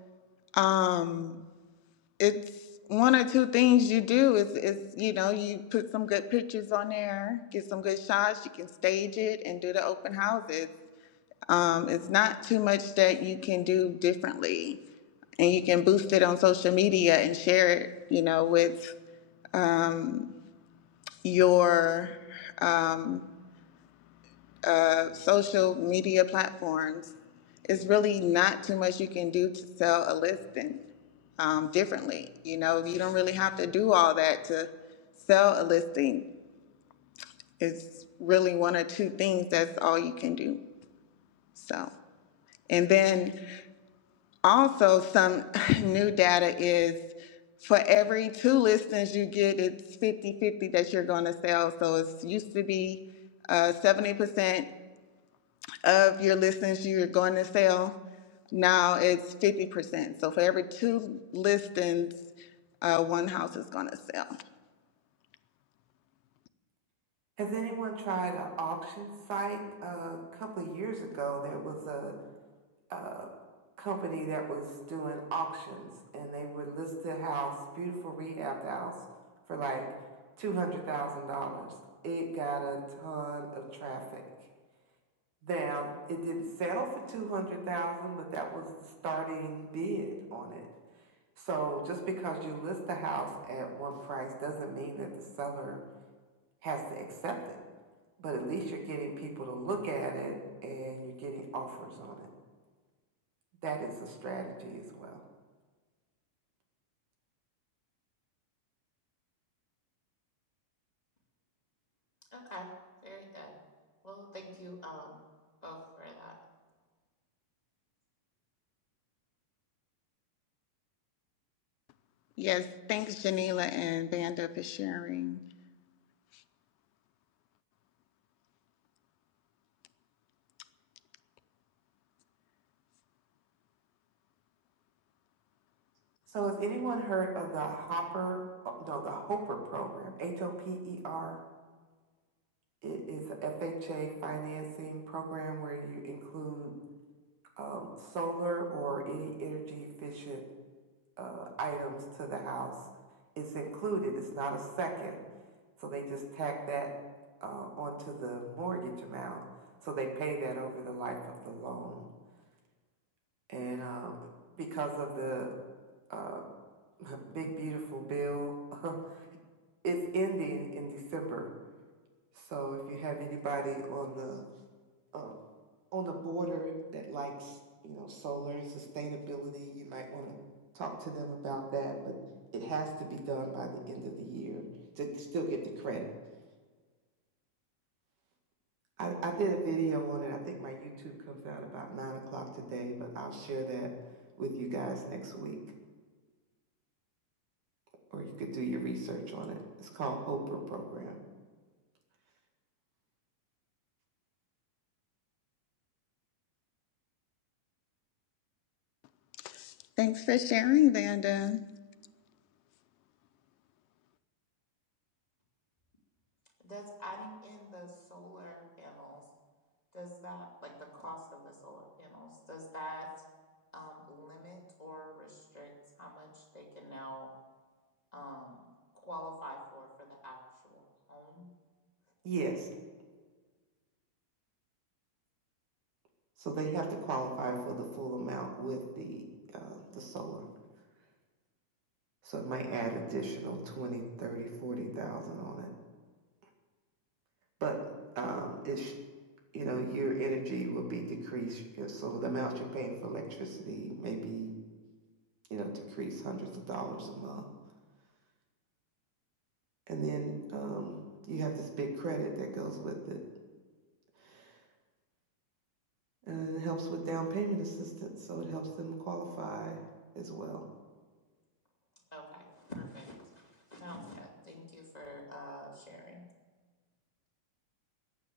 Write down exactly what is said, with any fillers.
um, it's one or two things you do is, is, you know, you put some good pictures on there, get some good shots, you can stage it and do the open houses. Um, it's not too much that you can do differently, and you can boost it on social media and share it, you know, with um, your um, uh, social media platforms. It's really not too much you can do to sell a listing um, differently. You know, you don't really have to do all that to sell a listing. It's really one or two things, that's all you can do. So, and then also some new data is for every two listings you get, it's fifty fifty that you're going to sell. So it used to be uh, seventy percent of your listings you're going to sell. Now it's fifty percent. So for every two listings, uh, one house is going to sell. Has anyone tried an auction site? Uh, a couple of years ago, there was a, a company that was doing auctions, and they would list the house, beautiful rehab house, for like two hundred thousand dollars. It got a ton of traffic. Now, it didn't sell for two hundred thousand dollars, but that was the starting bid on it. So just because you list the house at one price doesn't mean that the seller has to accept it. But at least you're getting people to look at it and you're getting offers on it. That is a strategy as well. Okay, very good. Well, thank you um, both for that. Yes, thanks Janila and Vanda for sharing. So has anyone heard of the Hopper, no, the Hopper program, H O P E R? It is an F H A financing program where you include um, solar or any energy efficient uh, items to the house. It's included, it's not a second. So they just tack that uh, onto the mortgage amount. So they pay that over the life of the loan. And um, because of the uh, big beautiful bill, it's ending in December. So if you have anybody on the uh, on the border that likes, you know, solar and sustainability, you might want to talk to them about that. But it has to be done by the end of the year to still get the credit. I, I did a video on it. I think my YouTube comes out about nine o'clock today, but I'll share that with you guys next week. Or you could do your research on it. It's called Oprah Program. Thanks for sharing, Vanda. Does adding in the solar panels, does that, like the cost of the solar panels, does that um, limit or restrict how much they can now um, qualify for for the actual home? Yes. So they have to qualify for the full amount with the uh, the solar. So it might add additional twenty, thirty, forty thousand on it. But um, it's, you know, your energy will be decreased. So the amount you're paying for electricity may be, you know, decrease hundreds of dollars a month. And then um, you have this big credit that goes with it. And it helps with down payment assistance, so it helps them qualify as well. Okay, perfect. Sounds good. Thank you for uh, sharing.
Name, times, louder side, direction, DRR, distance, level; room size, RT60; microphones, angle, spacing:
voice 1, 0.5-1.4 2.2-2.4 2.9-10.7 11.5-14.8 15.4-18.9 19.5-20.3 21.2-23.2 24.6-27.0 27.7-30.8 31.4-34.7 35.3-36.2 37.6-37.8 38.2-40.6 41.7-41.9 42.7-43.6 44.4-47.3 47.6-53.0 53.5-54.7 55.7-58.0 58.5-62.1 62.8-64.4 122.4-125.4 209.6-209.7 210.0-211.6, left 13 dB, 90° left, 13 dB, 2.4 m, -26 dB
voice 2, 67.4-72.1 72.9-73.3 73.8-78.9 79.5-79.9 80.4-81.7 82.0-84.2 85.4-90.6 91.4-95.1 95.4-95.8 96.6-97.6 98.2-100.4 100.6-102.3 103.6-105.2 136.3-141.4 142.8-146.7 147.6-150.4 151.2-152.7 153.4-155.2 155.8-156.9 157.4-159.4 159.8-161.2 161.4-162.1 163.5-164.2 164.6-165.5 166.1-166.4 167.0-169.3 169.8-171.5 172.4-174.4 175.1-175.3 175.9-177.6 177.8-180.4 180.7-182.2 182.5-184.7 185.0-186.1 189.0-193.9 194.4-195.6 198.1-201.2 232.2-232.7 236.4-239.2 239.5-240.4 242.2-245.7 247.6-248.9 249.5-254.5 255.5-257.4 259.9-263.2 264.2-264.6 266.3-269.8 270.2-270.6, right 3 dB, 65° right, 3 dB, 3.4 m, -36 dB
voice 3, 112.3-112.7 113.0-113.6 114.0-115.2 115.6-116.4 216.6-219.2 219.9-223.1 223.7-225.7 226.0-227.3 228.1-230.4 230.6-231.5 272.1-276.2, equal, 15° left, -2 dB, 2.3 m, -47 dB
14.5 x 9.7 x 9.3 m, 1.4 s
omnidirectional pair, 3.9 m